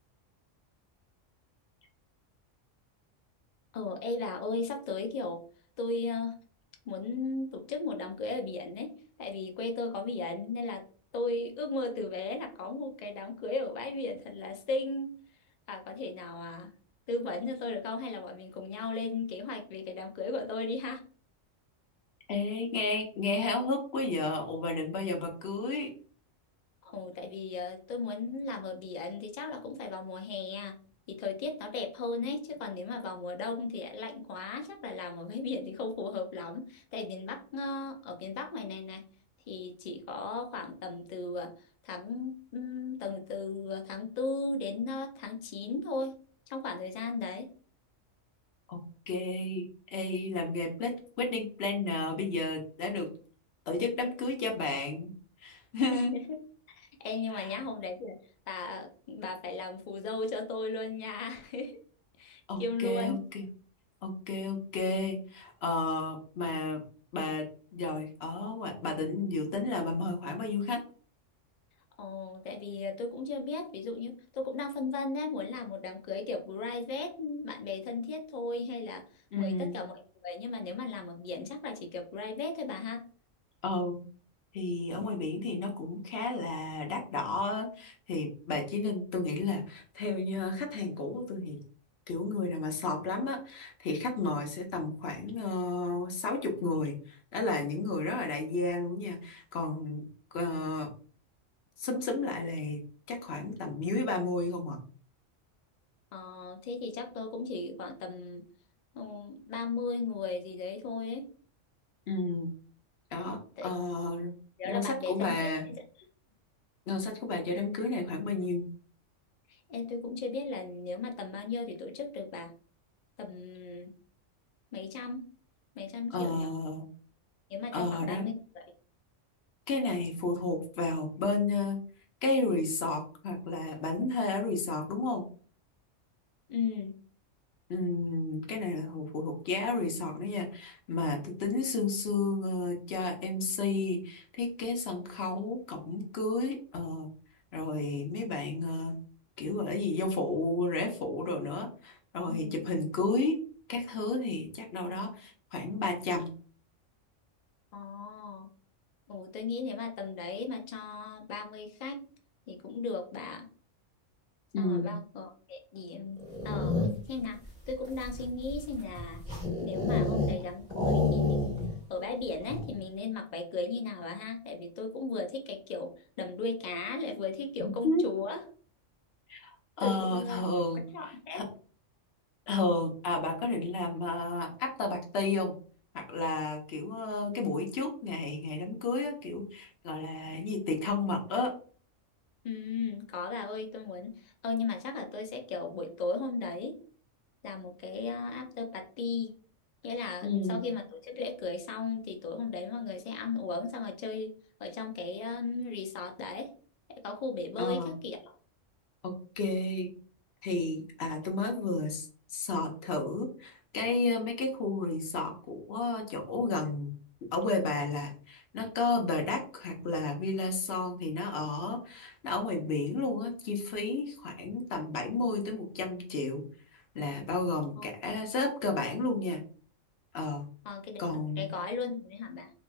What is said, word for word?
Ờ, ê bà ơi, sắp tới kiểu tôi ờ, muốn tổ chức một đám cưới ở biển ấy. Tại vì quê tôi có biển nên là tôi ước mơ từ bé là có một cái đám cưới ở bãi biển thật là xinh. À, có thể nào à, tư vấn cho tôi được không? Hay là bọn mình cùng nhau lên kế hoạch về cái đám cưới của tôi đi ha? Ê, nghe nghe háo hức quá giờ. Ủa bà định bao giờ bà cưới? Ồ, tại vì ờ, tôi muốn làm ở biển thì chắc là cũng phải vào mùa hè à. Thì thời tiết nó đẹp hơn ấy, chứ còn nếu mà vào mùa đông thì lại lạnh quá, chắc là làm ở bãi biển thì không phù hợp lắm. Tại miền Bắc, ờ, ở miền Bắc ngoài này này thì chỉ có khoảng tầm từ ờ, tháng ừm, tầm từ tháng tư đến ờ, tháng chín thôi, trong khoảng thời gian đấy. Ok. Ê, làm nghề wed- wedding planner bây giờ đã được tổ chức đám cưới cho bạn. Ê, nhưng mà nhá, hôm đấy thì bà bà phải làm phù dâu cho tôi luôn nha. Kiêm Ok, luôn. ok, ok, ok. Ờ, mà bà rồi ở ngoài- bà định dự tính là bà mời khoảng bao nhiêu khách? Ồ, tại vì tôi cũng chưa biết, ví dụ như tôi cũng đang phân vân đấy, muốn làm một đám cưới kiểu private, bạn bè thân thiết thôi hay là Ừ. mời tất cả mọi người, nhưng mà nếu mà làm ở biển chắc là chỉ kiểu private thôi bà ha. Ờ, thì ở ngoài biển thì nó cũng khá là đắt đỏ á. Thì bà chỉ nên, tôi nghĩ là theo như khách hàng cũ của tôi thì kiểu người nào mà sọp lắm á thì khách mời sẽ tầm khoảng uh, sáu chục người, đó là những người rất là đại gia luôn nha. Còn uh, xúm xúm lại là chắc khoảng tầm dưới ba mươi không à. Ờ, thế thì chắc tôi cũng chỉ khoảng tầm um, ba mươi người gì đấy thôi ấy. Ừ. Đó. Ờ, Tại nếu là ngân bạn sách bè của thân thiết bà thì sẽ- ngân sách của bà cho đám cưới này khoảng bao nhiêu? em tôi cũng chưa biết là nếu mà tầm bao nhiêu thì tổ chức được bà, tầm mấy trăm mấy trăm Ờ, triệu nhỉ, nếu mà trong khoảng ờ, ba mươi đám người. cái này phụ thuộc vào bên ờ, cái resort hoặc là bánh thuê ở resort đúng không? Ừ. Ừm, cái này là phụ phụ thuộc giá resort đó nha. Mà tôi tính sương sương ờ, cho em xê, thiết kế sân khấu, cổng cưới, ờ, rồi mấy bạn ờ, kiểu gọi là gì dâu phụ, rể phụ rồi nữa, rồi chụp hình cưới các thứ thì chắc đâu đó khoảng ba trăm. Ồ. Ồ, tôi nghĩ nếu mà tầm đấy mà cho ba mươi khách thì cũng được bà. Xong rồi bao gồm địa điểm. Ờ, xem nào, tôi cũng đang suy nghĩ xem là nếu mà hôm đấy đám cưới thì mình ở bãi biển ấy thì mình nên mặc váy cưới như nào bà ha? Tại vì tôi cũng vừa thích cái kiểu đầm đuôi cá lại vừa thích kiểu công Ừ. chúa. Tôi Ờ, cũng ờ, có thường chọn th- hết. thường à, bà có định làm uh, after party không, hoặc là kiểu ờ, cái buổi trước ngày ngày đám cưới á, kiểu gọi là cái gì tiệc thân mật á. Ừ, có bà ơi, tôi muốn. Ờ, nhưng mà chắc là tôi sẽ kiểu buổi tối hôm đấy là một cái uh, after party, nghĩa là sau khi Ừ. mà tổ chức lễ cưới xong thì tối hôm đấy mọi người sẽ ăn uống xong rồi chơi ở trong cái um, resort đấy. Sẽ có khu bể bơi các Ờ, kiểu. ok. Thì à tôi mới vừa sort thử cái ờ, mấy cái khu resort của chỗ gần ở quê bà là nó có The Duck hoặc là Villa Son, thì nó ở nó ở ngoài biển luôn á, chi phí khoảng tầm bảy mươi tới một trăm triệu, là bao gồm Ờ, cả setup cơ bản luôn nha. Ờ, ờ, cái đấy là một còn cái gói luôn đấy hả bà?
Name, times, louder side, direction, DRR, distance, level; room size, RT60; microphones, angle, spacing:
voice 1, 3.7-5.4 5.8-6.4 6.9-8.9 9.2-10.9 11.1-15.1 15.7-16.7 17.1-21.0 26.8-30.8 31.1-39.0 39.5-41.5 41.8-46.2 46.5-47.5 55.9-56.4 56.7-58.2 58.5-61.8 62.2-63.2 72.0-83.1 85.0-85.2 106.1-108.4 108.9-111.3 113.6-113.7 114.6-115.8 119.5-122.5 123.2-123.9 124.7-125.3 125.8-126.5 127.5-128.6 136.5-137.0 152.3-152.7 157.7-158.5 159.1-162.0 162.5-163.5 164.6-166.8 167.1-167.4 167.7-169.2 169.6-171.6 171.9-178.4 179.8-180.4 180.7-181.4 192.4-196.8 197.4-199.3 199.8-204.3 204.6-206.5 206.9-208.3 227.8-227.9 230.6-231.0 231.4-232.5, left 4 dB, 80° left, 5 dB, 0.3 m, -36 dB
voice 2, 22.3-25.9 48.7-53.1 53.7-55.1 55.4-56.1 57.3-57.5 62.5-63.4 64.0-66.8 67.1-67.4 67.7-70.8 79.3-79.8 83.6-84.0 84.5-91.6 92.1-100.0 100.3-100.9 101.8-102.8 103.1-104.8 112.1-112.5 113.1-114.3 114.6-115.7 116.9-118.7 126.1-126.9 127.7-128.3 129.7-131.8 132.2-135.3 137.7-147.1 147.5-149.0 149.4-153.4 153.7-156.3 164.5-164.9 177.6-178.1 179.3-179.5 179.8-180.8 181.3-181.4 182.5-185.5 185.9-191.5 200.2-200.6 207.6-207.9 209.0-209.9 210.4-212.1 212.3-216.9 217.3-226.4 226.9-229.4 230.1-230.5 231.0-231.5, left 3 dB, 60° left, 3 dB, 0.8 m, -32 dB
sound 1, 166.2-167.2 167.8-170.4 170.7-171.8 172.0-172.1 172.4-172.8, left 3 dB, 5° right, 1.1 m, -29 dB
2.8 x 2.6 x 2.3 m, 0.42 s
omnidirectional pair, 1.3 m